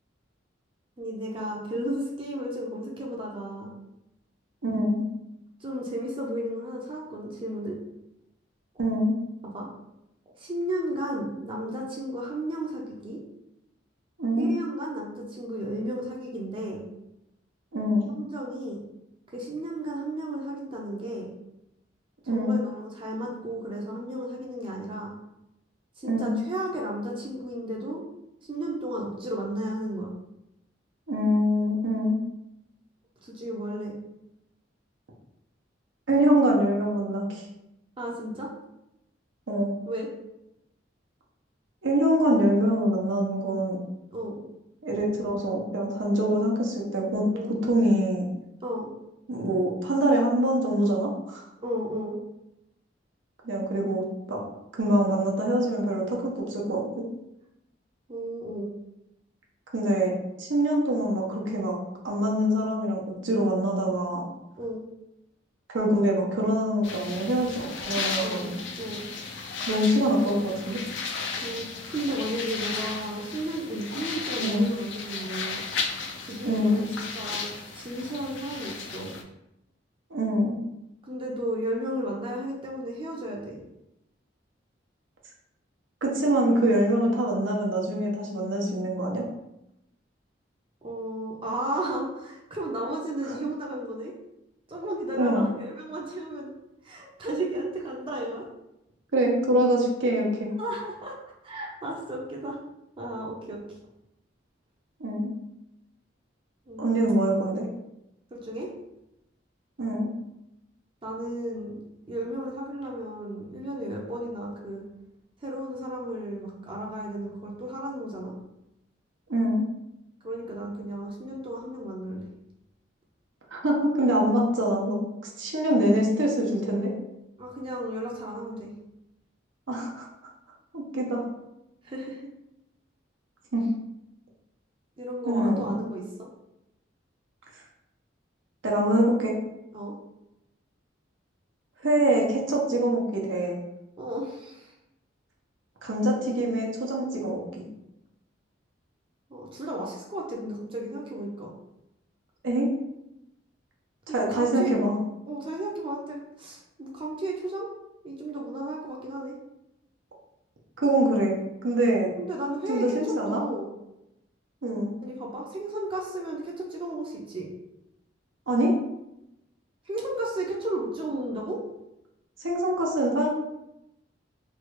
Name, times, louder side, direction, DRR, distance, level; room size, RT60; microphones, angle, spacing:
voice 1, 1.0-3.7 5.6-7.8 9.5-9.7 10.4-13.2 14.4-16.8 18.1-18.8 19.3-21.3 22.2-25.1 26.0-28.0 28.5-30.1 33.2-34.0 38.0-38.5 39.9-40.1 44.1-44.4 47.3-47.6 48.6-48.9 51.6-52.2 58.1-58.7 64.6-64.9 68.2-68.5 68.8-69.0 71.4-75.6 76.2-77.5 77.7-79.1 81.0-83.6 90.8-94.1 94.7-96.5 96.8-98.4 100.6-101.1 101.4-102.6 103.0-103.6 106.7-107.1 108.3-108.7 111.0-111.8 112.1-114.8 115.4-118.3 120.2-122.2 127.4-128.7 131.8-132.2 135.0-136.1 139.7-139.9 144.0-144.7 149.3-151.5 154.3-154.7 155.3-157.7 158.0-159.3 162.2-163.0 163.3-163.7 165.0-167.5 169.9-171.6, right 1 dB, 30° right, -2 dB, 0.5 m, -33 dB
voice 2, 4.6-5.0 8.8-9.2 14.2-14.5 17.7-18.1 22.3-22.6 26.0-26.4 31.1-32.2 36.1-37.4 39.5-39.8 41.8-43.8 44.8-47.2 47.7-48.3 49.3-51.4 53.4-54.4 54.7-57.0 59.7-60.1 60.4-61.8 62.0-64.2 65.7-68.5 69.7-70.8 74.4-74.7 76.4-76.8 80.1-80.6 86.0-89.2 93.3-93.4 95.2-95.5 99.1-100.5 105.0-105.3 106.8-107.7 109.8-110.1 119.3-119.6 123.5-125.0 125.4-126.9 129.7-130.1 130.7-131.2 133.5-133.7 135.3-135.8 138.6-139.3 141.8-143.6 145.8-147.4 152.4-152.7 154.1-155.0 160.8-161.4 161.6-162.1 162.7-163.4 164.6-164.9 168.5-168.7 172.4-173.3, right 1 dB, 90° right, -1 dB, 0.8 m, -24 dB
sound 1, 66.8-79.2, left 4 dB, 75° left, 0.5 m, -35 dB
3.1 x 2.3 x 3.1 m, 0.86 s
head